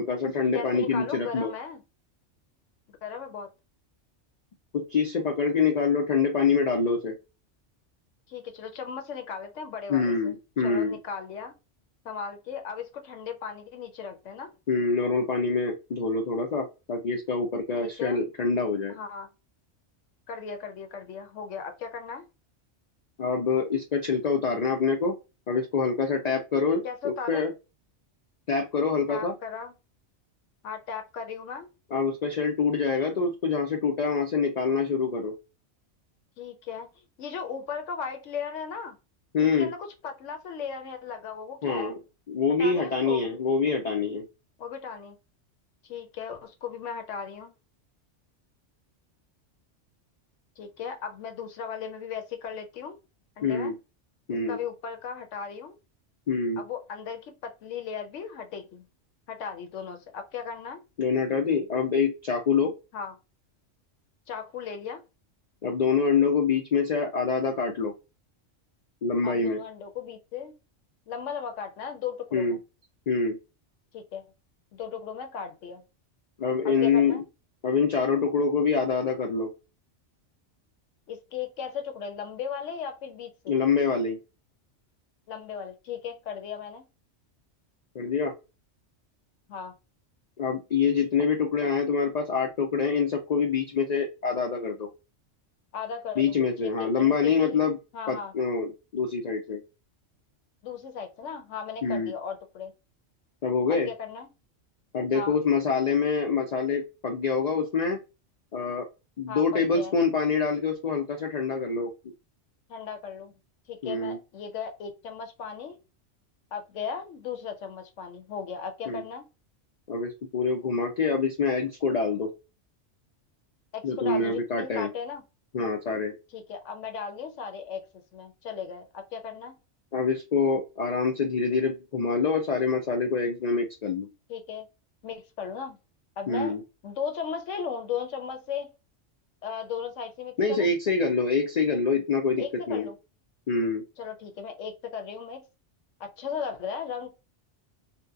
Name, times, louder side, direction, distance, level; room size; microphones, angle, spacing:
voice 1, 0.0-1.5 4.7-7.1 9.9-11.0 14.7-19.0 23.2-25.2 25.5-27.5 28.5-29.3 31.9-35.3 39.3-39.7 41.6-42.0 42.3-44.3 53.4-53.7 54.3-54.6 56.3-56.6 61.0-62.7 65.6-67.9 69.0-69.6 72.3-72.6 73.1-73.4 76.4-77.2 77.6-79.5 83.5-84.2 87.9-88.3 90.4-94.9 96.2-97.8 98.1-99.6 101.8-102.1 103.4-103.9 104.9-108.0 108.5-108.9 109.2-111.9 113.8-114.2 118.9-119.0 119.9-122.3 123.8-124.9 125.5-126.1 129.9-134.1 136.3-136.6 140.4-142.9 143.5-143.8, left 5 dB, 65° left, 0.4 m, -26 dB
voice 2, 0.5-1.8 2.9-3.5 8.3-10.4 10.6-11.5 12.0-14.5 17.8-18.2 18.9-19.3 20.3-22.3 26.8-27.4 29.1-29.7 30.6-31.7 36.4-36.9 37.2-39.0 39.4-42.0 42.6-43.2 44.6-45.2 45.8-47.5 50.6-53.0 53.4-53.8 54.5-55.8 56.6-58.9 59.3-60.8 62.9-63.1 64.3-65.0 69.2-70.5 71.1-72.6 73.9-74.2 74.7-75.8 76.6-77.2 81.1-83.6 85.3-86.9 89.5-89.7 95.7-97.6 97.9-98.3 100.6-102.7 103.8-104.3 105.1-105.4 109.3-109.9 112.7-113.3 113.7-115.8 116.5-119.3 123.7-125.2 126.3-127.8 128.1-129.6 134.3-134.7 135.0-135.8 136.2-136.6 136.8-138.7 139.4-140.7 142.4-143.0 144.0-145.4 146.0-147.1, left 6 dB, 90° left, 1.0 m, -36 dB
2.8 x 2.2 x 2.3 m
omnidirectional pair, 1.2 m